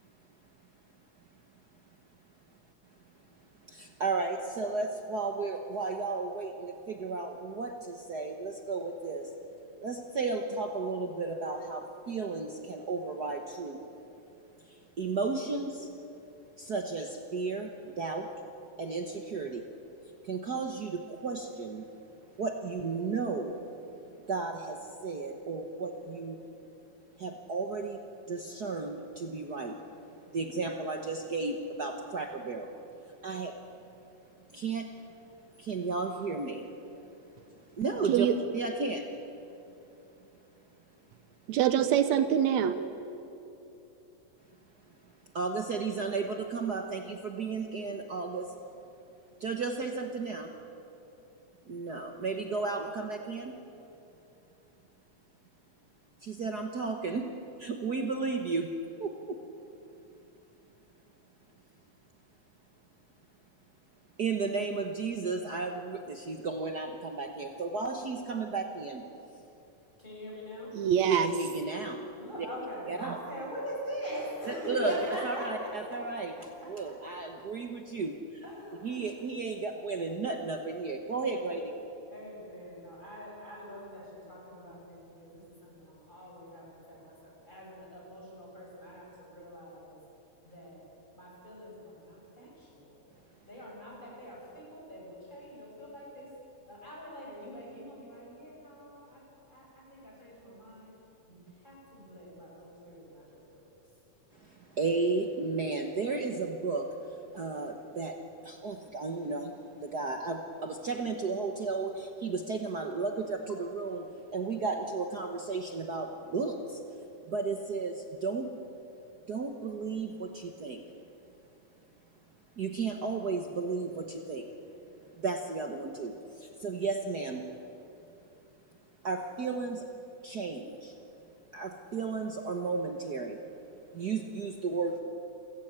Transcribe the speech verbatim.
All right, so let's, while we're, while y'all are waiting to figure out what to say, let's go with this. Let's say, talk a little bit about how feelings can override truth. Emotions, such as fear, doubt, and insecurity, can cause you to question what you know God has said or what you have already discerned to be right. The example I just gave about the Cracker Barrel. I have, can't, can y'all hear me? No, can you, yeah, I can't. JoJo, say something now. August said he's unable to come up. Thank you for being in, August. JoJo, say something now. No. Maybe go out and come back in? She said, I'm talking. We believe you. In the name of Jesus, I she's going out and come back in. So while she's coming back in. Can you hear me now? Yes. Can you hear you now? Oh, okay. Yeah. What is this? Look, that's all right. That's all right. Look, I agree with you. He, he ain't got winning nothing up in here. Go ahead, Grady. No, I, I love that you're talking about this because this is something I'm always having to tell myself. As an emotional person, I have to realize that my feelings are not factual. They are not that. They are fickle. They will change. They'll feel like this. An hour later, you may you gonna be like, yeah, no, I, I, I think I changed my mind. You have to be led by the Holy Spirit, not your feelings. Amen. There is a book uh, that. Oh, I don't know the guy. I, I was checking into a hotel. He was taking my luggage up to the room, and we got into a conversation about books. But it says, don't, don't believe what you think. You can't always believe what you think. That's the other one too. So yes, ma'am. Our feelings change. Our feelings are momentary. You use the word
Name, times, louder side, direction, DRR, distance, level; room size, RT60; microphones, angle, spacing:
voice 1, 3.7-9.3 9.8-13.8 14.7-15.9 16.6-18.3 18.8-19.6 20.2-21.9 22.4-23.6 24.3-26.4 27.2-28.0 28.3-29.8 30.3-32.7 33.1-33.6 34.5-34.9 35.6-36.7 37.8-38.3 38.5-39.1 45.3-48.5 49.4-50.5 51.7-53.6 56.2-57.3 57.6-58.7 59.0-59.4 64.2-69.1 71.0-72.0 72.4-72.5 72.9-73.2 74.4-74.9 75.2-76.3 76.7-78.4 78.8-81.7 104.4-106.9 107.3-108.2 108.4-116.8 117.3-118.5 119.3-120.8 122.6-124.5 125.1-127.5 129.0-129.8 130.2-130.9 131.5-133.4 133.9-135.0, right 4 dB, 60° right, 4 dB, 1.0 m, -34 dB
voice 2, 41.5-42.8 70.7-71.3, right 9 dB, 75° right, 11 dB, 2.0 m, -25 dB
voice 3, 70.0-70.7 72.2-75.7 78.4-79.1 81.2-81.6 82.1-90.0 90.4-90.8 91.1-92.9 93.5-96.3 96.6-99.2 99.5-100.9 101.3-103.6, equal, 15° left, -4 dB, 7.5 m, -43 dB
27.5 x 16.0 x 8.9 m, 2.9 s
omnidirectional pair, 3.4 m